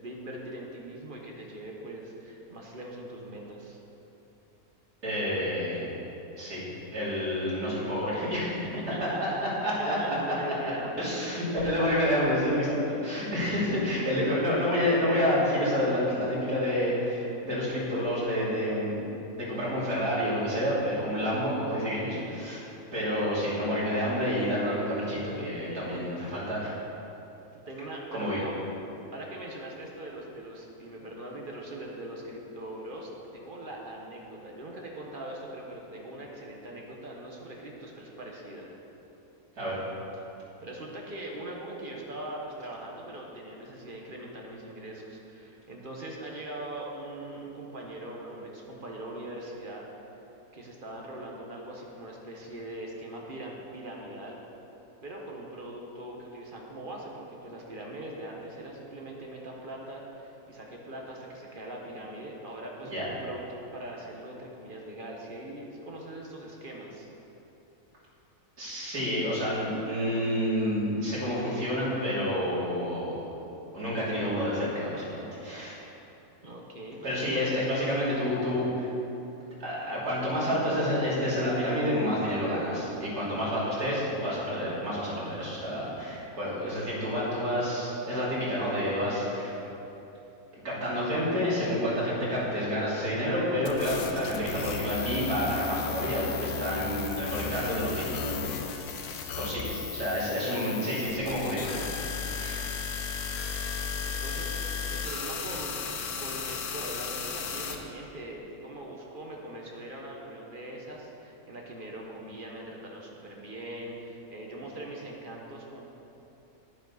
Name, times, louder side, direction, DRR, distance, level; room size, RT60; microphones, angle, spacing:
voice 1, 0.0-3.8 8.6-11.3 12.1-12.2 25.6-26.0 27.5-28.6 29.1-38.7 40.6-49.8 50.5-54.4 55.0-63.4 63.7-67.1 76.4-77.3 104.0-115.8, right 1 dB, 35° right, -1 dB, 1.3 m, -41 dB
voice 2, 5.0-5.9 6.4-6.6 6.9-8.5 9.6-10.1 11.0-19.0 19.3-22.6 22.9-26.7 28.1-28.4 39.6-39.7 62.8-63.1 68.6-73.2 73.7-75.8 77.0-78.9 79.6-89.5 90.6-98.4 99.3-102.7, equal, 85° right, -9 dB, 3.5 m, -29 dB
sound 1, 93.6-107.8, left 6 dB, 80° left, 1.3 m, -35 dB
10.5 x 10.0 x 4.1 m, 3.0 s
omnidirectional pair, 1.6 m